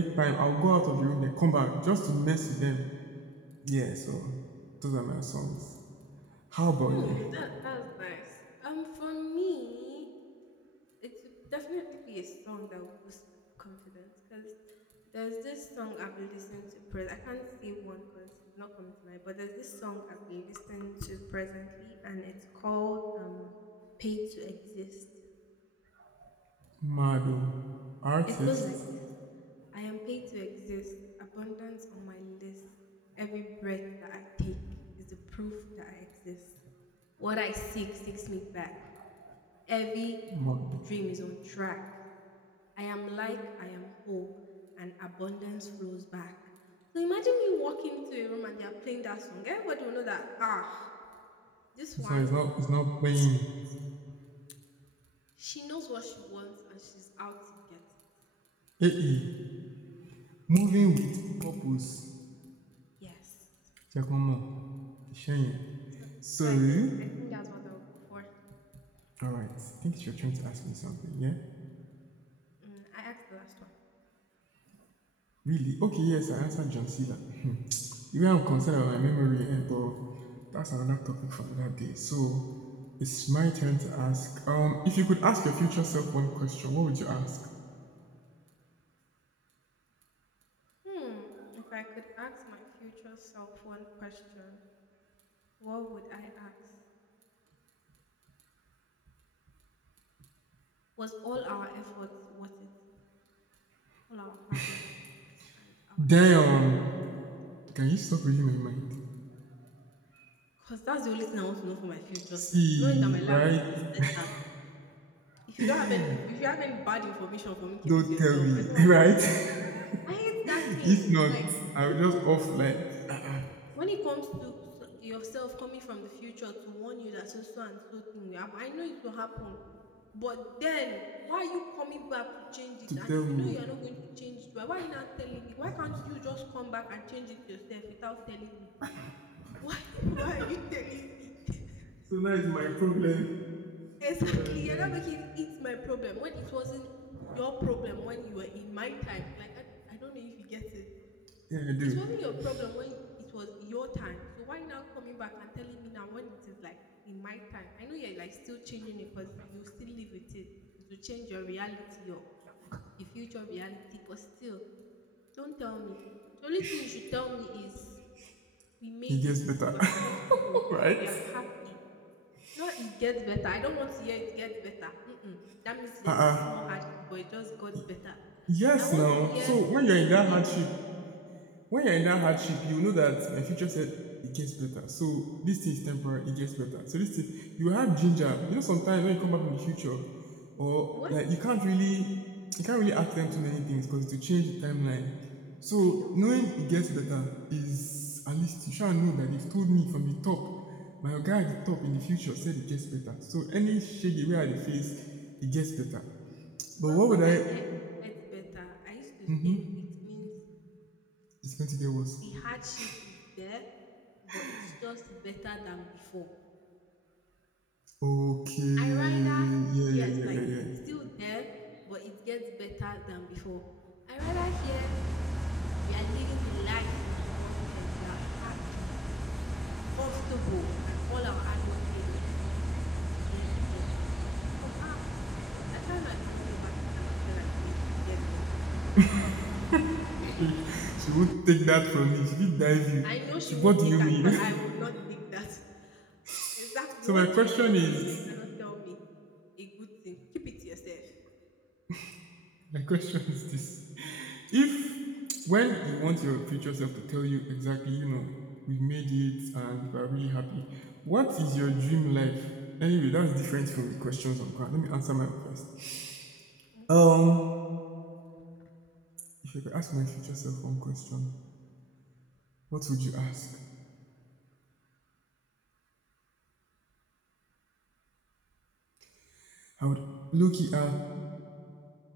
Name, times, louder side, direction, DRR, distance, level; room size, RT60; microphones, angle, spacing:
voice 1, 0.0-2.8 3.6-4.4 4.8-5.7 6.5-7.2 26.8-27.5 28.0-28.5 40.3-40.8 52.0-53.5 58.8-59.3 60.5-62.0 63.9-64.5 65.1-65.6 66.2-66.9 69.2-69.5 69.8-71.4 75.5-77.8 78.1-80.0 80.5-82.4 83.0-87.4 104.5-105.0 105.4-105.5 106.0-106.9 107.8-108.9 112.3-113.6 114.0-114.4 115.6-116.1 117.8-119.9 120.5-121.3 121.7-123.5 132.9-133.6 138.8-139.7 140.0-140.5 142.1-143.4 144.2-144.9 147.1-147.4 151.5-152.0 162.7-162.8 166.6-166.8 168.2-168.3 169.1-171.0 172.4-172.8 176.1-176.4 178.5-180.7 181.7-183.9 184.2-190.0 190.6-192.1 192.5-195.1 195.6-200.4 201.0-204.9 205.4-206.0 206.8-207.4 209.3-209.6 211.4-212.2 212.8-213.0 214.3-214.8 218.0-220.7 239.0-240.0 240.4-243.1 243.5-244.5 246.3-246.8 247.1-248.0 251.9-252.2 252.7-254.9 255.4-258.3 258.7-262.5 262.8-266.5 266.9-267.5 269.4-271.3 272.7-273.5 279.8-280.0 280.3-280.9, right 3 dB, 90° right, 6 dB, 0.6 m, -28 dB
voice 2, 6.9-8.3 8.6-10.1 11.0-11.1 11.5-13.2 13.6-14.5 15.1-16.7 16.9-18.3 18.6-23.5 24.0-25.0 28.3-28.9 29.7-30.8 31.2-32.5 33.2-34.6 35.3-36.4 37.2-38.7 39.7-40.2 40.8-41.8 42.8-44.3 44.8-46.3 46.9-50.9 51.8-52.3 53.1-53.3 55.4-57.4 57.7-57.8 63.0-63.2 66.0-66.1 66.4-66.9 67.2-67.8 68.1-68.3 72.6-73.7 90.8-91.8 92.2-94.6 95.6-96.5 101.0-102.5 104.1-104.8 105.6-106.0 106.5-106.6 110.6-114.3 115.5-118.8 119.2-119.4 120.1-121.4 122.0-122.2 123.8-124.5 124.9-129.6 130.1-138.7 139.6-141.6 144.0-146.9 147.2-150.9 151.8-153.0 153.3-156.7 157.1-160.4 160.9-162.2 163.0-164.6 165.4-166.0 166.4-167.9 168.8-169.4 169.7-170.1 170.5-170.6 171.0-171.8 172.6-175.4 175.6-176.2 176.4-176.8 177.1-178.2 178.8-179.6 179.9-180.4 190.9-191.2 195.8-196.2 206.8-207.6 208.0-209.6 210.0-210.3 212.2-213.6 214.2-216.3 218.8-219.5 219.8-220.4 220.9-221.5 221.9-223.6 224.1-224.9 225.8-229.0 229.6-232.4 232.9-233.8 234.2-235.3 235.5-237.7 238.1-239.0 240.2-240.5 240.9-241.0 243.0-243.7 244.0-245.6 245.9-246.0 246.6-249.0 249.6-251.1 266.7-267.1, left 3 dB, 80° left, 6 dB, 0.6 m, -38 dB
sound 1, 224.2-241.3, equal, ahead, 0.3 m, -34 dB
19.5 x 13.0 x 4.0 m, 2.5 s
head